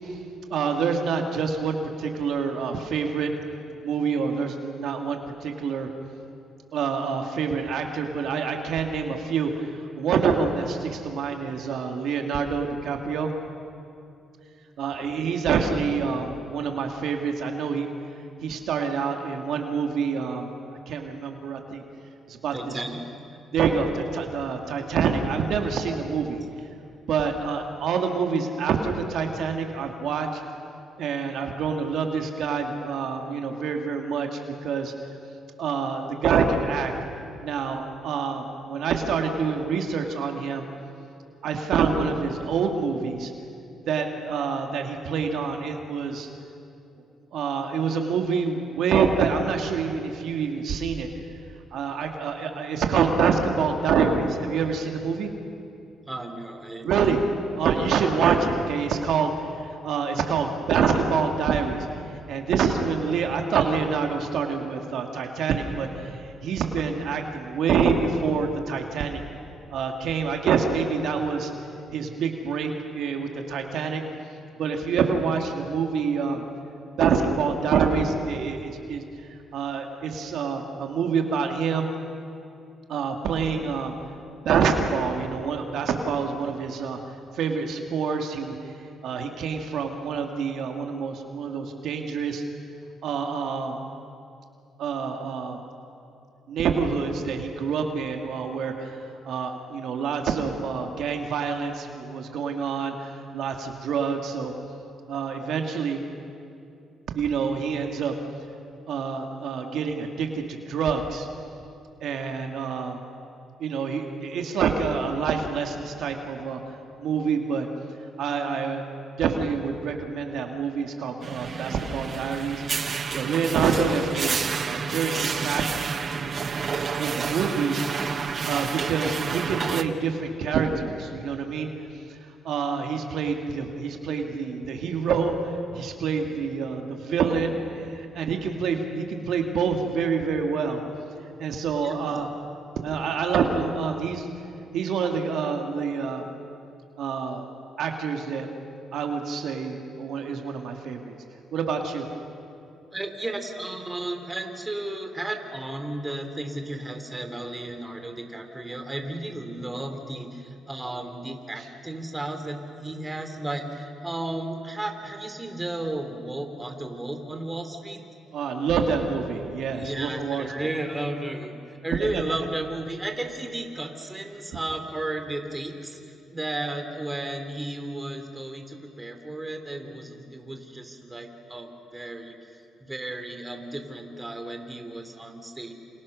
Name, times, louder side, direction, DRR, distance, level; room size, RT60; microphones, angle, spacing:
voice 1, 0.5-3.3 3.8-5.9 6.7-13.3 14.8-17.9 18.4-20.5 20.9-21.8 22.3-22.8 23.5-26.4 27.1-30.4 31.0-34.9 35.6-36.9 37.4-40.7 41.4-43.3 43.9-46.3 47.3-51.1 51.7-55.3 56.8-57.2 57.6-61.9 62.3-69.2 69.7-71.5 71.9-74.0 74.6-76.4 77.0-79.0 79.5-81.9 82.9-83.9 84.4-87.0 87.3-88.5 89.0-92.4 93.0-93.8 94.8-95.7 96.5-99.0 99.2-104.5 105.1-106.0 107.1-108.1 108.9-111.3 112.0-113.0 113.6-117.7 118.2-118.8 119.2-122.6 122.9-125.6 127.0-128.2 128.4-131.7 132.1-132.2 132.4-140.8 141.4-142.3 142.8-144.3 144.7-146.3 147.0-147.5 147.8-148.5 148.9-151.1 151.5-152.1 168.3-170.5 172.0-172.2, right 5 dB, 75° right, 3 dB, 2.4 m, -26 dB
voice 2, 22.5-23.0 56.1-57.0 141.8-142.0 152.9-168.0 169.7-171.5 171.8-176.0 176.3-182.4 182.8-185.7, right 1 dB, 15° right, 5 dB, 3.2 m, -34 dB
sound 1, 121.2-129.8, right 6 dB, 45° right, 1.2 m, -29 dB
28.5 x 27.5 x 6.5 m, 2.6 s
cardioid pair, 90°, 0 cm